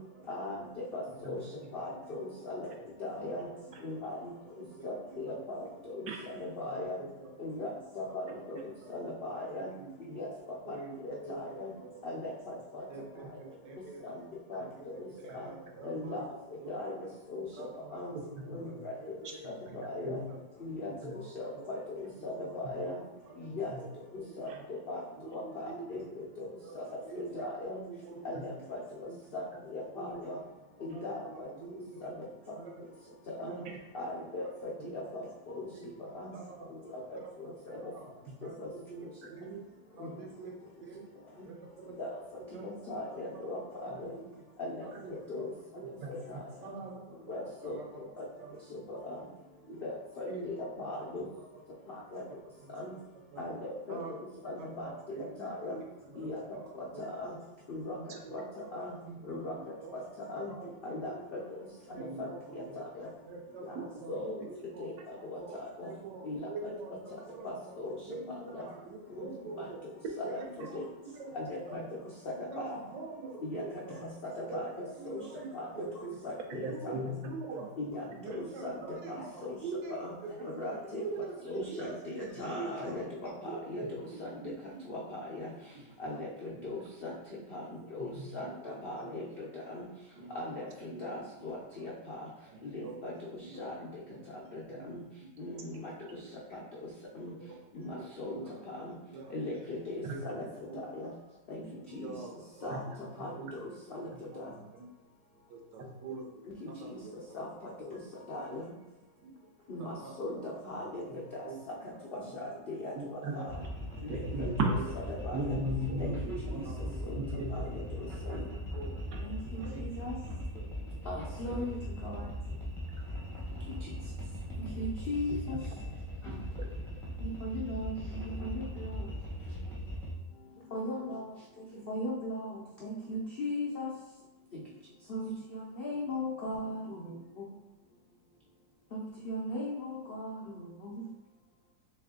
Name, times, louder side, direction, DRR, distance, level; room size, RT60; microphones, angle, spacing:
voice 1, 0.3-1.4 1.7-2.7 3.0-3.5 3.8-4.2 4.8-6.1 6.3-7.0 7.4-7.7 8.0-8.6 8.9-9.7 10.1-10.8 11.0-11.7 12.0-12.8 14.0-14.1 14.5-14.6 15.0-15.1 15.3-15.5 15.8-16.2 16.7-17.0 17.3-17.5 17.9-18.1 18.5-18.9 19.4-20.2 20.6-20.9 21.4-23.0 23.5-23.7 24.4-24.5 24.9-25.0 25.3-26.0 26.4-26.5 26.7-26.8 27.3-27.8 28.2-29.4 29.7-30.4 30.8-31.5 32.0-32.1 33.3-33.6 33.9-35.2 35.5-35.7 36.1-36.3 37.1-37.2 37.7-37.8 38.6-38.7 40.0-40.1 42.0-42.1 42.6-44.2 44.6-44.9 45.3-45.5 46.3-46.4 46.6-46.7 47.3-47.8 48.2-48.3 48.7-49.2 49.8-51.3 52.1-52.2 52.8-52.9 53.4-54.0 54.4-54.9 55.2-55.8 56.2-56.4 57.1-57.3 57.7-58.0 58.3-58.4 58.7-58.9 59.3-59.5 59.9-60.0 60.3-60.5 60.8-61.4 61.9-62.1 63.0-63.1 64.1-64.4 64.8-64.9 65.3-65.4 65.8-65.9 66.2-66.5 67.4-67.9 68.5-68.7 69.1-69.3 69.6-69.7 70.2-70.4 70.7-70.8 71.3-71.8 72.6-72.8 73.4-73.6 74.5-75.2 75.5-75.7 76.0-77.1 77.8-78.0 78.3-78.7 79.4-79.6 80.0-80.1 80.6-81.0 81.5-83.8 84.2-84.3 84.9-85.5 86.0-87.1 87.5-87.6 87.9-89.2 89.5-89.9 90.3-92.2 92.6-93.1 93.6-93.7 94.8-95.0 95.4-95.9 96.5-96.6 97.2-97.3 97.7-98.4 98.8-99.0 99.3-99.9 100.2-100.4 101.0-101.1 101.5-101.6 101.9-102.1 102.6-102.8 103.2-103.3 103.6-104.1 106.6-107.0 107.3-107.5 107.9-108.0 108.3-108.7 109.7-110.4 110.6-111.0 112.1-113.4 114.0-114.5 115.2-115.6 116.0-116.1 116.5-116.6 117.1-117.2 117.5-118.5 119.2-120.1 121.1-121.7 122.0-122.3 124.8-125.6 126.2-126.4 127.2-129.1 130.7-131.3 131.9-133.9 135.1-137.5 138.9-139.0 139.2-140.9, left 2 dB, 85° left, -4 dB, 0.5 m, -38 dB
voice 2, 1.2-1.7 3.7-3.8 6.1-6.3 8.3-8.4 13.2-13.3 15.3-15.4 18.1-18.8 19.7-20.3 21.0-21.2 23.7-23.8 24.5-24.6 28.3-28.5 33.6-33.8 38.3-38.4 39.2-39.3 46.0-46.1 58.1-58.2 62.0-62.8 63.7-63.8 65.0-65.1 70.6-70.7 76.5-77.7 88.0-88.3 96.0-96.1 100.0-100.2 102.7-103.5 105.8-105.9 111.1-111.2 112.9-113.4 114.1-114.8 115.3-117.9 119.1-119.2 120.0-120.4 123.0-123.1 123.5-123.6 125.3-125.9 126.2-126.4 126.7-126.8, right 1 dB, 70° right, 2 dB, 1.1 m, -38 dB
voice 3, 1.8-2.2 2.7-2.8 3.7-3.8 4.7-4.8 5.1-5.4 6.6-7.6 8.0-9.2 9.5-9.9 10.6-12.0 12.9-14.1 14.6-14.8 15.2-16.3 16.6-17.1 17.5-20.4 20.8-21.0 21.5-21.8 22.8-23.9 24.1-24.6 25.2-26.1 26.6-27.5 28.0-28.6 29.1-29.2 29.5-29.6 29.9-30.4 30.9-32.1 32.5-32.7 33.4-33.7 34.4-34.5 34.8-35.1 35.7-36.7 37.1-38.0 38.4-38.5 38.9-39.1 39.4-39.6 40.0-40.5 40.8-41.1 41.4-41.9 42.3-42.7 43.3-43.5 43.8-44.2 44.8-45.5 45.7-46.1 46.6-47.0 47.6-48.0 48.4-48.6 49.7-49.8 50.2-50.6 52.1-52.2 52.6-52.7 53.3-53.5 53.9-54.1 54.6-55.3 55.6-56.3 56.5-57.4 57.9-58.7 59.0-60.0 60.5-60.7 61.0-61.5 61.9-62.9 63.2-69.8 70.2-71.3 71.7-71.8 72.3-74.0 74.5-76.2 76.6-77.7 78.2-83.0 83.4-85.1 85.6-85.7 86.5-86.7 87.7-87.8 88.0-88.2 88.4-88.7 89.0-89.2 90.1-90.4 90.8-91.0 91.4-91.5 91.8-91.9 92.5-93.6 94.1-94.2 94.7-95.0 96.1-96.3 97.3-97.5 97.8-98.5 99.1-99.3 100.1-100.4 100.7-101.1 101.6-102.7 103.0-103.5 104.3-104.9 105.5-106.2 106.7-107.7 108.4-108.6 109.8-110.5 111.4-112.3 113.3-113.6 114.1-114.3 115.9-116.1 116.5-117.6 118.2-119.3 119.6-119.9 120.5-120.7 121.2-121.7 122.0-122.2 122.5-122.6, right 4 dB, 85° right, 0 dB, 1.4 m, -46 dB
sound 1, 113.5-130.1, equal, 5° left, 0.4 m, -39 dB
3.4 x 3.2 x 3.6 m, 1.1 s
omnidirectional pair, 1.8 m